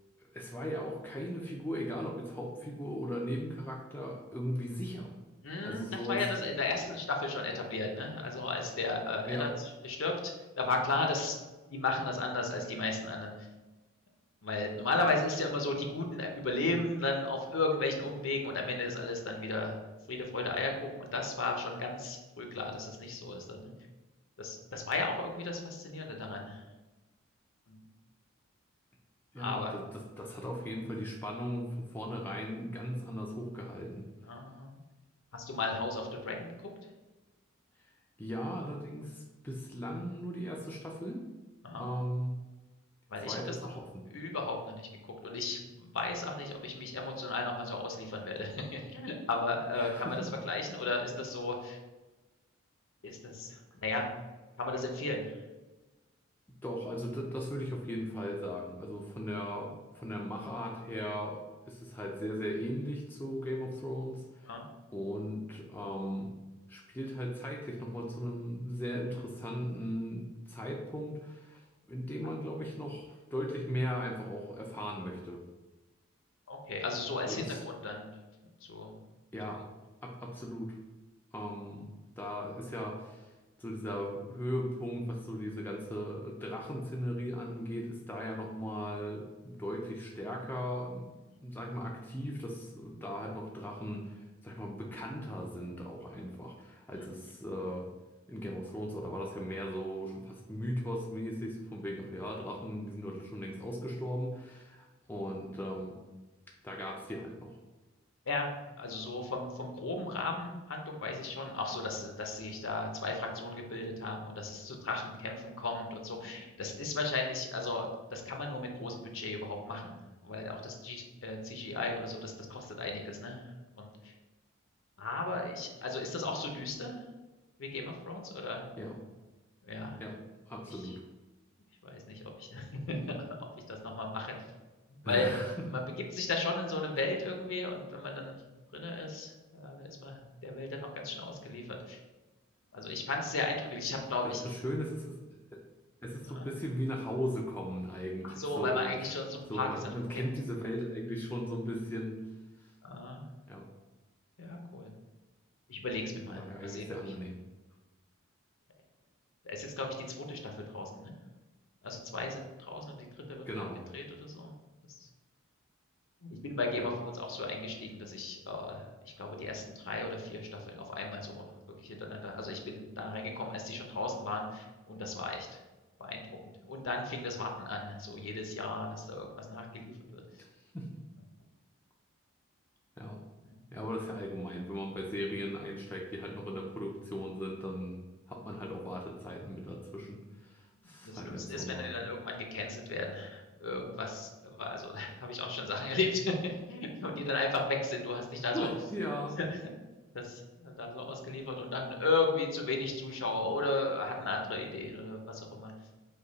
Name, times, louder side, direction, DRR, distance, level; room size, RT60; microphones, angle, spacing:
voice 1, 0.3-5.1 5.6-6.9 9.3-9.5 29.3-34.1 38.2-41.2 41.8-42.4 43.3-44.1 49.7-50.2 56.6-64.5 64.9-66.3 66.7-71.6 71.9-75.4 77.3-77.6 79.3-79.7 80.0-80.8 81.3-81.9 82.2-83.3 83.6-91.1 91.4-97.9 98.3-106.0 106.6-107.6 128.8-129.0 130.0-130.2 130.5-131.0 135.0-135.8 144.2-145.6 146.0-149.0 149.5-152.2 152.6-152.7 153.5-153.7 156.3-157.4 163.5-163.9 166.8-166.9 180.4-180.5 180.7-181.0 183.0-183.2 183.7-188.0 188.3-192.0 198.5-199.4, equal, 10° left, -1 dB, 0.4 m, -38 dB
voice 2, 5.4-9.5 9.8-11.4 11.7-13.3 14.4-19.8 20.1-23.7 24.4-26.6 27.7-27.8 29.4-29.7 34.2-34.8 35.3-36.5 41.6-41.9 43.1-43.7 44.1-50.2 50.4-51.8 53.0-54.1 54.6-55.3 64.5-64.6 76.5-78.1 78.7-79.0 96.9-97.1 108.3-108.5 108.8-120.0 120.2-123.4 123.8-124.1 125.0-127.0 127.6-128.7 129.6-130.0 130.7-131.0 131.8-134.3 135.0-135.3 135.7-135.8 136.1-138.4 138.7-142.0 142.7-144.4 146.3-146.5 148.2-150.2 152.8-153.3 154.4-154.9 155.7-156.9 159.4-161.1 161.8-163.4 163.9-164.5 166.2-171.5 171.8-175.5 176.0-180.2 183.5-183.6 191.0-198.7 199.4-199.6 200.1-205.7, left 3 dB, 75° left, 3 dB, 0.7 m, -35 dB
5.2 x 2.3 x 4.0 m, 1.1 s
head